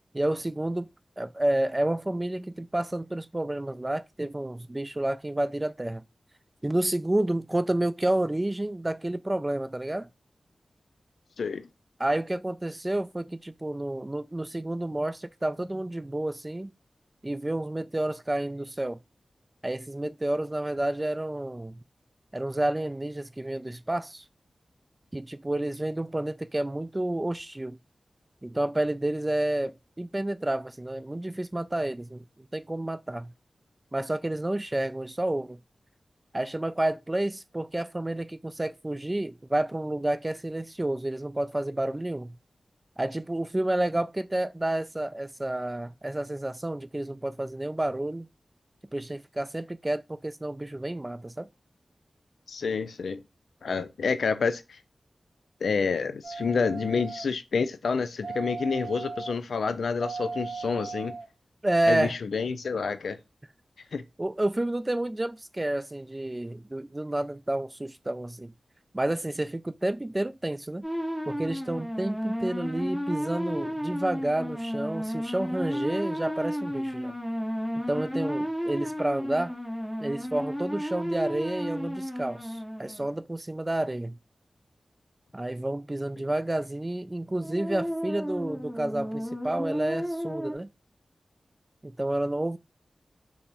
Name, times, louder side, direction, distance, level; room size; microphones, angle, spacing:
voice 1, 0.1-0.9 1.2-6.0 6.6-10.1 12.0-16.7 17.2-19.0 19.6-21.8 22.3-24.2 25.1-27.8 28.4-33.3 33.9-35.6 36.3-42.4 43.0-48.3 48.9-51.5 61.6-62.2 64.2-68.5 68.9-70.8 71.3-77.1 77.9-79.5 80.0-84.2 85.3-90.7 91.8-92.6, right 1 dB, 25° right, 0.3 m, -30 dB
voice 2, 11.4-11.7 52.5-53.2 53.6-54.8 55.6-61.1 61.9-63.2 63.9-64.0, left 5 dB, 90° left, 0.3 m, -28 dB
sound 1, 56.2-57.3 58.2-59.4 60.0-61.3 61.8-61.9, right 4 dB, 80° right, 0.7 m, -37 dB
sound 2, 70.8-83.2 87.3-90.5, equal, ahead, 1.2 m, -33 dB
3.3 x 2.0 x 4.2 m
cardioid pair, 45°, 0 cm